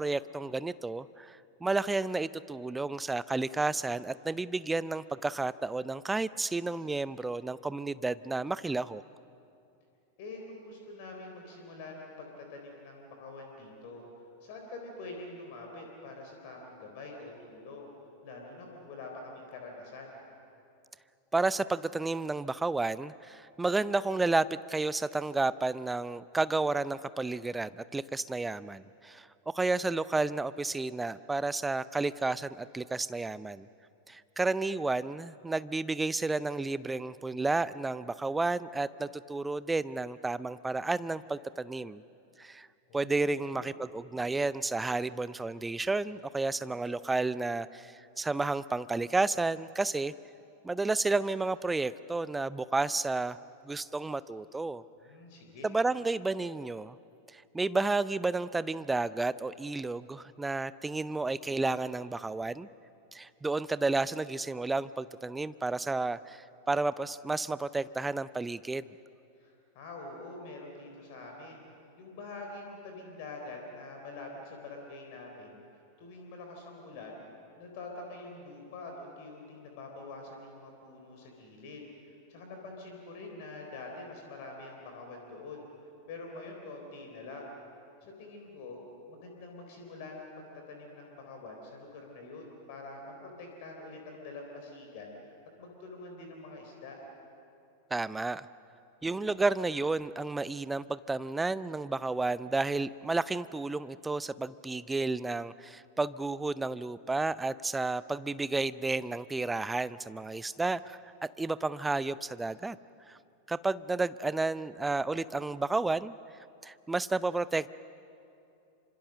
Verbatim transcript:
Proyektong ganito, malaki ang naitutulong sa kalikasan at nabibigyan ng pagkakataon ng kahit sinong miyembro ng komunidad na makilahok. Eh kung gusto naming magsimula ng pagtatanim ng bakawan dito, saan kami pwedeng lumapit para sa tamang gabay at tulong, lalo na kung wala pa kaming karanasan? Para sa pagtatanim ng bakawan, maganda kung lalapit kayo sa tanggapan ng kagawaran ng kapaligiran at likas na yaman o kaya sa lokal na opisina para sa kalikasan at likas na yaman. Karaniwan, nagbibigay sila ng libreng punla ng bakawan at nagtuturo din ng tamang paraan ng pagtatanim. Pwede ring makipag-ugnayan sa Haribon Foundation o kaya sa mga lokal na samahang pangkalikasan kasi madalas silang may mga proyekto na bukas sa gustong matuto. Hmm, Sa sige. barangay ba ninyo, may bahagi ba ng tabing dagat o ilog na tingin mo ay kailangan ng bakawan? Doon kadalasan nagsisimula ang pagtatanim para sa para mapos mas maprotektahan ang paligid. Ah, oo, meron dito sa amin. Yung bahagi ng tabing dagat na malapit sa barangay namin, tuwing malakas ang ulan, natatanga yung lupa at unti-unting nababawasan yung mga puno sa gilid. Tsaka napansin ko rin na dati mas marami ang bakawan doon, pero ngayon kaunti na lang. Sa tingin ko, magandang magsimula ng pagtatanim ng bakawan sa lugar na yun para maprotektahan ulit ang dalampasigan at magtulungan din ng mga isda. Tama. Yung lugar na yon ang mainam pagtamnan ng bakawan dahil malaking tulong ito sa pagpigil ng pagguho ng lupa at sa pagbibigay din ng tirahan sa mga isda at iba pang hayop sa dagat. Kapag nadag-anan ah, ulit ang bakawan, mas napoprotect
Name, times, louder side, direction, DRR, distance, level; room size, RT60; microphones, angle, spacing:
voice 1, 0.0-9.0 21.3-33.7 34.1-42.0 42.4-42.7 42.9-50.1 50.6-53.4 53.6-54.8 55.6-57.0 57.3-62.7 63.1-68.8 97.9-98.5 99.0-111.0 111.4-112.8 113.1-113.2 113.5-116.2 116.6-117.7, right 3 dB, 10° right, 17 dB, 0.5 m, -31 dB
voice 2, 10.2-14.0 14.4-17.9 18.2-20.2 42.9-43.7 55.0-55.7 69.4-71.7 72.0-75.6 76.0-77.2 77.6-85.7 86.1-87.6 88.0-88.8 89.1-97.0, left 2 dB, 50° left, 2 dB, 4.0 m, -45 dB
26.5 x 25.5 x 6.6 m, 2.6 s
figure-of-eight pair, 90°, 0 cm